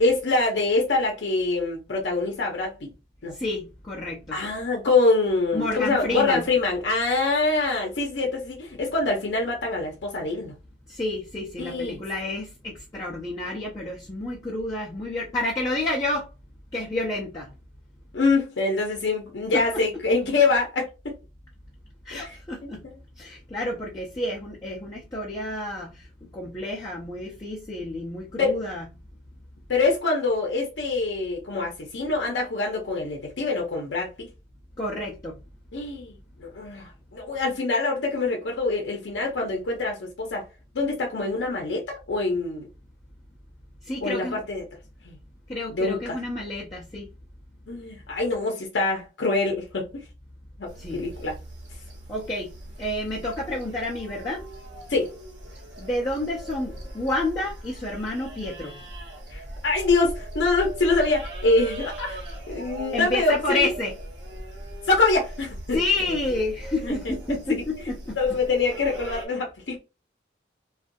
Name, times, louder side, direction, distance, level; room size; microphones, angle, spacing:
voice 1, 0.0-2.9 3.2-3.3 4.3-10.5 11.6-12.0 18.1-20.9 22.1-22.9 28.4-28.6 29.7-34.3 35.7-40.5 40.7-42.7 44.0-44.6 45.0-45.1 45.7-46.2 47.7-50.0 50.6-51.3 54.9-55.1 59.3-62.2 62.5-63.7 64.9-65.8 66.8-67.1 68.2-69.8, left 3 dB, 90° left, 0.6 m, -25 dB
voice 2, 3.3-4.4 5.5-6.5 10.9-16.3 16.7-17.5 19.5-19.8 22.1-22.8 23.2-26.1 26.3-28.9 34.8-35.3 43.9-44.4 45.5-47.1 50.8-51.1 52.1-52.5 52.8-54.4 55.8-58.8 62.9-63.9 65.7-68.2, left 2 dB, 20° left, 0.5 m, -29 dB
sound 1, 50.7-69.3, equal, 75° right, 0.9 m, -39 dB
2.6 x 2.3 x 2.6 m
head